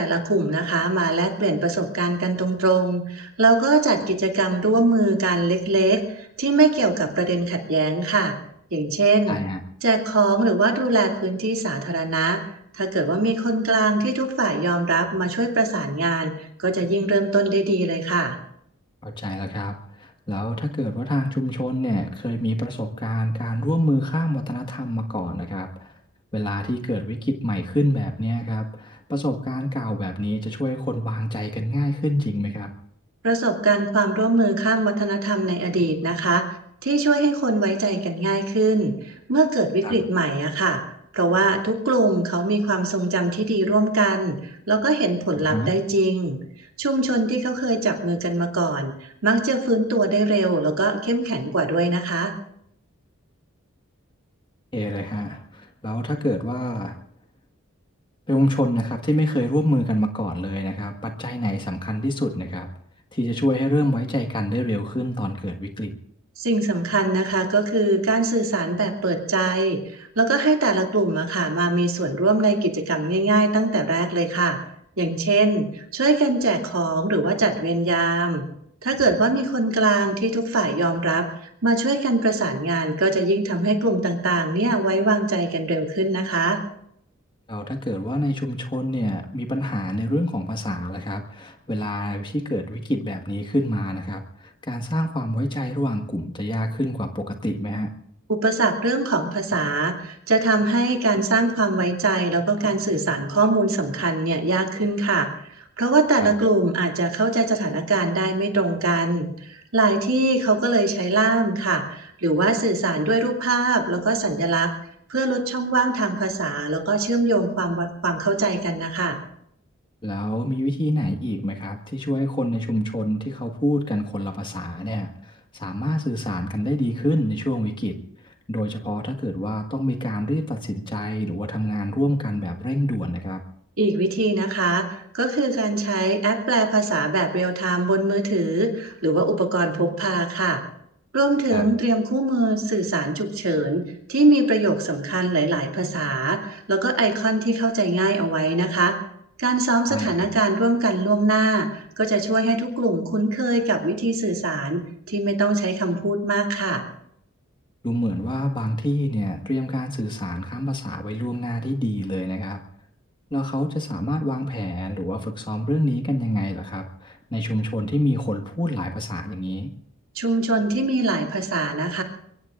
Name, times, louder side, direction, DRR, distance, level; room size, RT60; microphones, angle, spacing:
voice 1, 0.0-8.4 8.7-9.4 9.8-12.4 12.7-18.4 33.2-36.5 36.8-40.8 41.1-46.4 46.8-52.3 66.4-74.6 75.0-78.4 78.8-81.3 81.6-86.6 98.3-114.7 115.1-119.2 133.8-140.6 141.1-149.0 149.4-156.8 170.2-172.0, right 2 dB, 80° right, 3 dB, 2.7 m, -22 dB
voice 2, 9.3-9.6 19.0-25.9 26.3-32.7 39.8-39.9 45.4-45.7 54.7-57.0 58.3-62.7 63.1-65.9 87.5-97.9 106.2-106.3 120.0-127.9 128.2-133.4 141.5-141.7 149.9-150.3 157.8-162.6 163.3-169.7, equal, 20° left, 4 dB, 1.6 m, -26 dB
23.5 x 23.5 x 2.6 m, 0.71 s
head